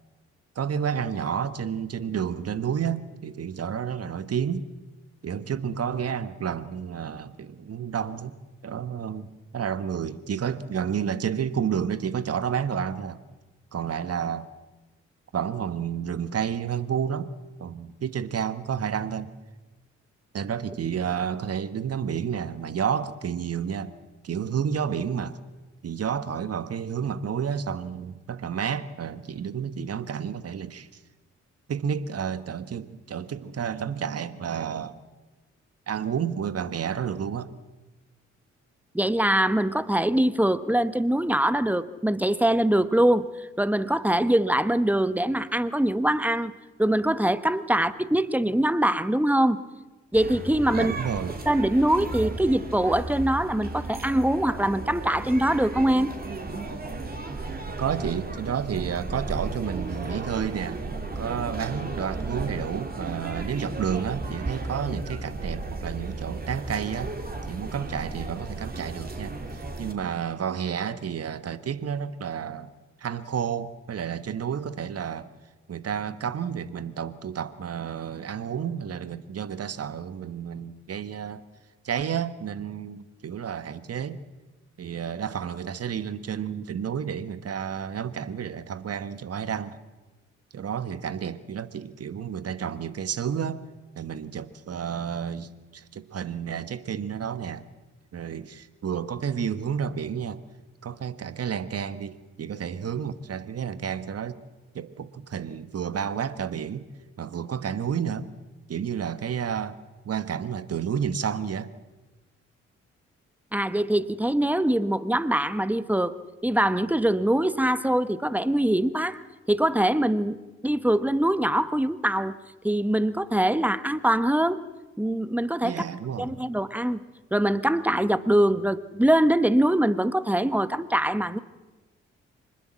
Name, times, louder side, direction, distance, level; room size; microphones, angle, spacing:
voice 1, 0.5-4.7 5.2-8.4 8.6-13.2 13.7-14.5 15.3-17.3 17.6-19.3 20.3-23.9 24.2-25.4 25.8-30.9 31.7-35.0 35.9-37.5 50.7-51.4 57.7-60.8 61.1-67.1 67.5-72.7 73.0-75.3 75.7-81.4 81.8-84.2 84.8-89.8 90.5-93.6 93.9-97.6 98.1-100.4 100.8-104.4 104.7-106.8 107.2-108.3 108.7-109.8 110.0-111.7 125.6-126.4, right 8 dB, 45° right, 1.4 m, -30 dB
voice 2, 38.9-46.5 46.8-49.6 50.1-50.9 51.5-56.2 113.5-116.1 116.4-119.2 119.5-120.4 120.6-122.3 122.6-124.6 125.0-125.8 126.2-127.0 127.3-131.4, right 1 dB, 5° right, 1.2 m, -23 dB
sound 1, 50.1-69.9, right 3 dB, 25° right, 3.0 m, -34 dB
25.5 x 20.0 x 7.6 m
figure-of-eight pair, 40°, 35 cm